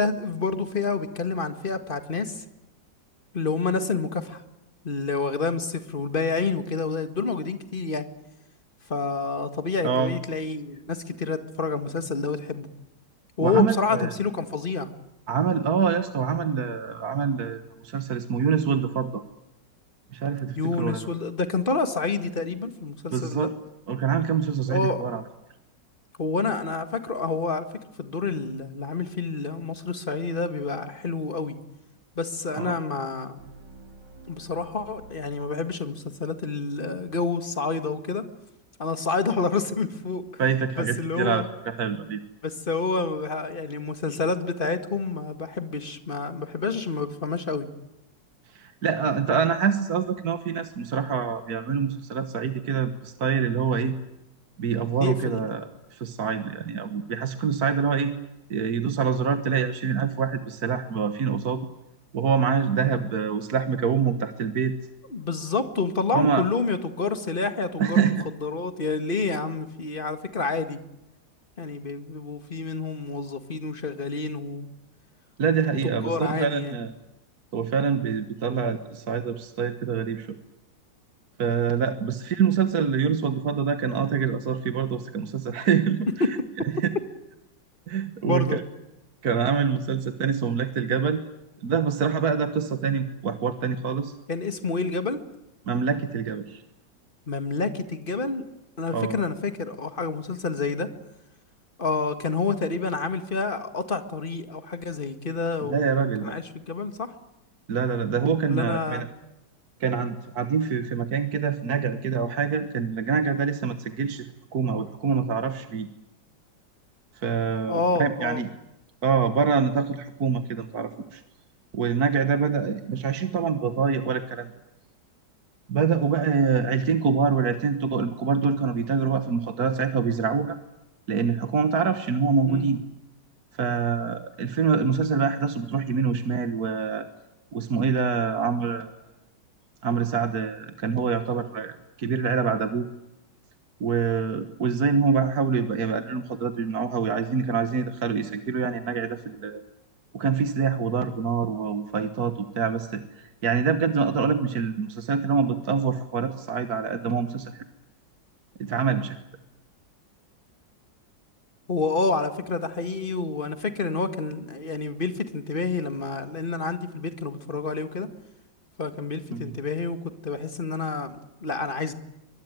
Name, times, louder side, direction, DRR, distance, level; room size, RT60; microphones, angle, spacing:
voice 1, 0.0-2.4 3.3-4.4 4.8-8.0 8.9-12.7 13.4-14.9 20.6-23.5 24.7-25.0 26.2-27.7 28.0-31.6 32.2-33.4 34.3-38.2 38.8-40.2 40.8-41.5 42.4-47.7 55.0-55.5 65.1-68.1 68.4-70.8 71.6-74.7 75.8-76.8 86.2-86.3 88.2-88.6 94.3-95.2 97.3-98.4 98.8-100.9 101.8-105.8 106.2-107.1 108.5-109.0 117.7-118.4 132.5-132.7 161.7-168.1 168.8-171.9, left 4 dB, 30° left, 8 dB, 2.0 m, -28 dB
voice 2, 9.8-10.1 13.4-14.1 15.3-19.2 20.1-21.0 23.1-23.5 23.9-25.2 32.6-32.8 40.4-42.2 48.5-54.0 54.6-58.1 58.5-61.7 62.1-64.7 66.1-66.4 67.8-68.3 75.4-76.9 77.5-80.4 81.4-86.1 86.8-86.9 87.9-88.6 89.2-91.2 91.6-94.1 95.7-96.6 98.9-99.2 105.7-106.3 107.7-109.1 109.8-115.9 117.2-118.5 119.0-121.2 121.7-124.5 125.7-130.6 131.1-132.8 133.5-137.1 137.5-138.9 139.8-142.9 143.8-149.6 150.1-157.7 158.6-159.2 169.3-169.6, right 6 dB, 55° right, 9 dB, 1.8 m, -25 dB
sound 1, 33.4-36.2, right 2 dB, 70° right, 2.6 m, -48 dB
24.5 x 21.5 x 9.2 m, 0.91 s
omnidirectional pair, 2.0 m